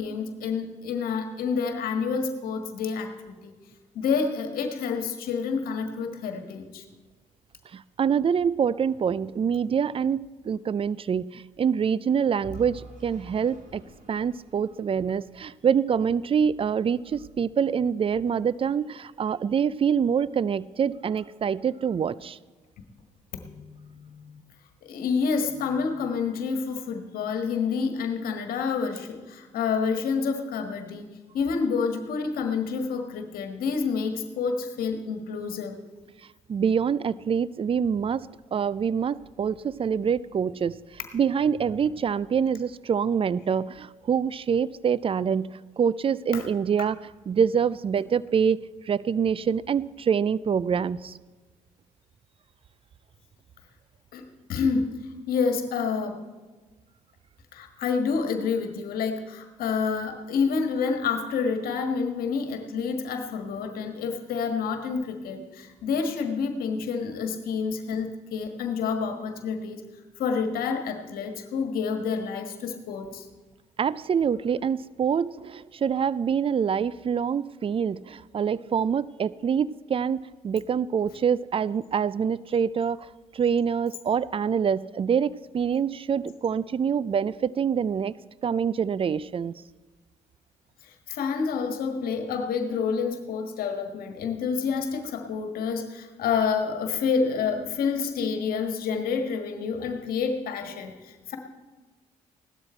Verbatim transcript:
games in in a, in their annual sports day activity. They uh, it helps children connect with heritage. Another important point, media and commentary in regional language can help expand sports awareness. When commentary uh, reaches people in their mother tongue, uh, they feel more connected and excited to watch. Yes, Tamil commentary for football, Hindi and Kannada version, uh, versions of Kabaddi, even Bhojpuri commentary for cricket. These make sports feel inclusive. Beyond athletes, we must uh, we must also celebrate coaches. Behind every champion is a strong mentor who shapes their talent. Coaches in India deserves better pay, recognition, and training programs. Yes, uh, I do agree with you. Like, uh, even when after retirement, many athletes are forgotten if they are not in cricket. There should be pension uh, schemes, health care, and job opportunities for retired athletes who gave their lives to sports. Absolutely, and sports should have been a lifelong field. Uh, like former athletes can become coaches, ad- administrator, trainers, or analysts. Their experience should continue benefiting the next coming generations. Fans also play a big role in sports development. Enthusiastic supporters uh, fill, uh, fill stadiums, generate revenue, and create passion.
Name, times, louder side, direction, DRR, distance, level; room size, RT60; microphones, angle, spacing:
voice 1, 0.0-3.5 3.9-6.8 23.4-24.4 24.8-31.1 31.3-35.7 46.3-46.4 54.1-54.2 54.5-54.9 55.3-56.2 57.5-69.8 70.2-73.2 90.8-101.4, left 5 dB, 70° left, 6 dB, 1.6 m, -28 dB
voice 2, 7.7-13.8 14.1-22.4 36.5-40.8 41.1-47.0 47.3-51.1 73.8-83.1 83.3-88.1 88.4-89.5, right 7 dB, 35° right, 20 dB, 0.5 m, -25 dB
Vehicle / Engine, 12.4-15.4, right 3 dB, 55° right, 5.4 m, -46 dB
16.5 x 12.5 x 4.4 m, 1.3 s
hypercardioid pair, 55°, 16 cm